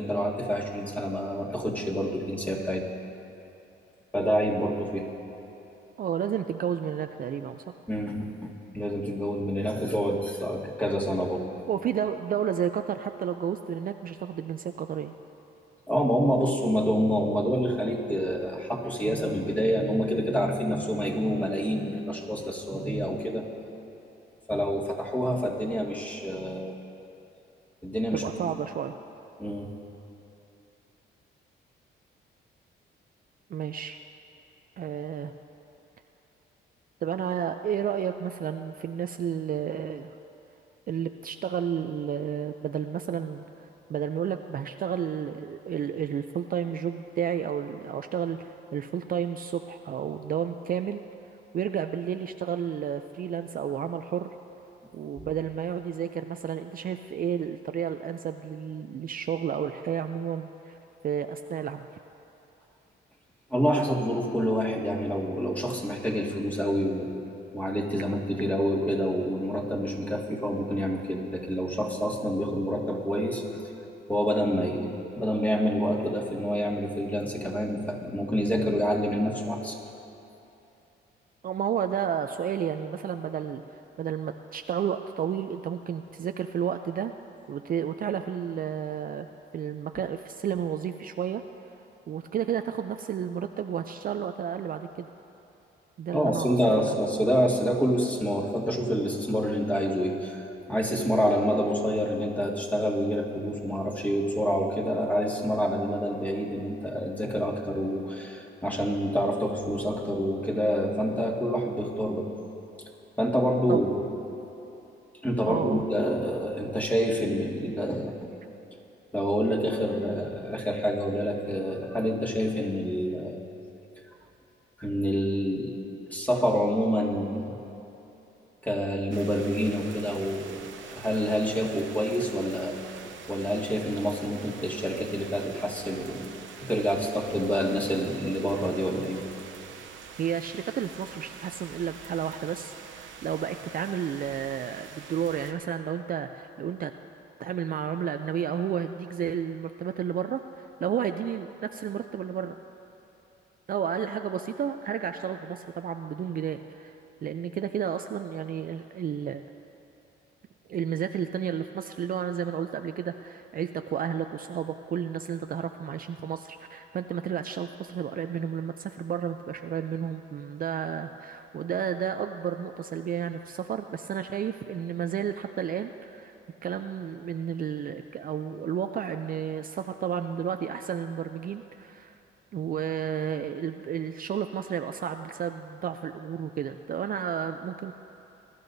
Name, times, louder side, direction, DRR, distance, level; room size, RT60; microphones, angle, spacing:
voice 1, 0.0-2.8 4.1-5.1 7.9-11.4 15.9-23.5 24.5-26.8 27.8-28.2 29.4-29.7 63.5-67.2 67.5-73.4 74.1-79.8 96.1-112.3 113.2-114.1 115.2-118.1 119.1-123.4 124.8-125.8 126.1-127.6 128.6-132.8 133.3-136.3 136.6-139.2, equal, 10° left, -1 dB, 1.9 m, -27 dB
voice 2, 6.0-7.6 11.7-15.1 28.1-28.9 33.5-34.0 34.8-35.3 37.0-40.2 40.9-51.0 51.5-54.3 54.9-60.8 61.0-61.9 81.4-87.1 87.5-89.3 89.5-91.4 92.1-95.1 96.0-97.0 113.7-113.8 115.4-115.8 140.2-146.9 147.4-152.6 153.7-156.9 157.2-159.4 160.7-176.4 176.6-182.1 182.5-187.9, right 8 dB, 45° right, 8 dB, 0.4 m, -31 dB
sound 1, 129.1-145.5, right 7 dB, 75° right, 0.9 m, -45 dB
21.5 x 12.0 x 2.7 m, 2.9 s
cardioid pair, 90°, 20 cm